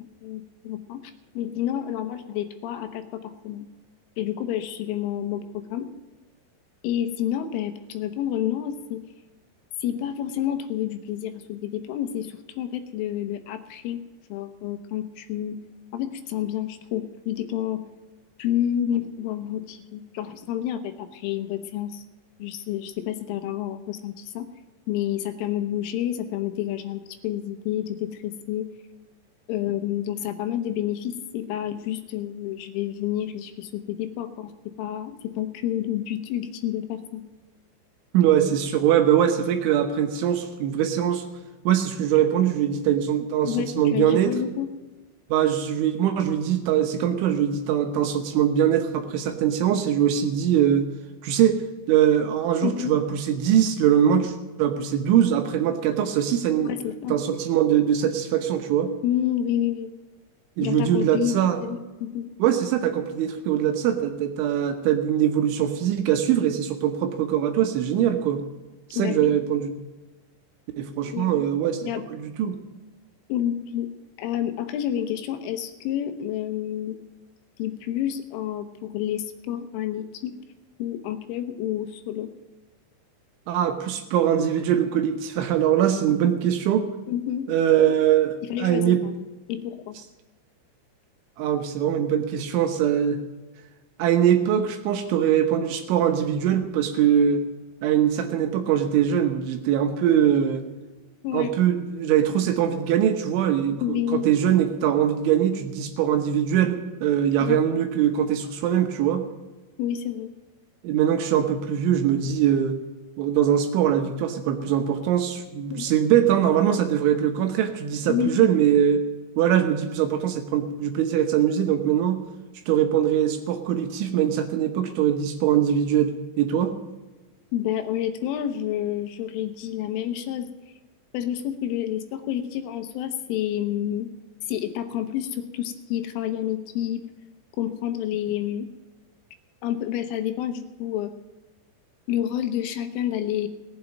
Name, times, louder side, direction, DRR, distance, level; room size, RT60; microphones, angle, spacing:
voice 1, 0.2-3.7 4.2-5.9 6.8-9.0 9.8-14.0 14.3-15.6 15.9-17.8 18.4-22.0 22.4-24.5 24.9-28.7 29.5-34.5 34.8-37.2 43.4-44.7 52.6-52.9 56.6-57.2 59.0-59.9 60.6-62.3 68.9-69.3 71.0-71.5 71.8-72.0 73.3-73.9 74.2-77.0 77.6-80.4 80.8-82.3 87.1-87.5 88.5-89.2 89.5-90.0 101.2-101.5 103.8-104.3 107.4-107.6 109.8-110.3 115.7-115.9 118.1-118.5 127.5-130.5 131.1-134.1 134.5-137.0 137.6-138.7 139.6-141.1 142.1-143.5, left 11 dB, 80° left, 8 dB, 3.2 m, -29 dB
voice 2, 38.1-41.2 41.6-44.3 45.3-50.9 51.2-51.6 51.9-56.7 57.1-58.9 60.6-61.6 62.4-68.4 68.9-69.8 70.8-71.8 72.1-72.6 83.5-86.9 87.5-89.0 91.4-93.2 94.0-97.4 97.8-100.6 101.3-109.2 110.8-112.8 113.2-119.0 119.4-122.2 122.7-126.7, right 9 dB, 75° right, 6 dB, 3.2 m, -22 dB
18.0 x 8.1 x 9.1 m, 1.2 s
omnidirectional pair, 5.9 m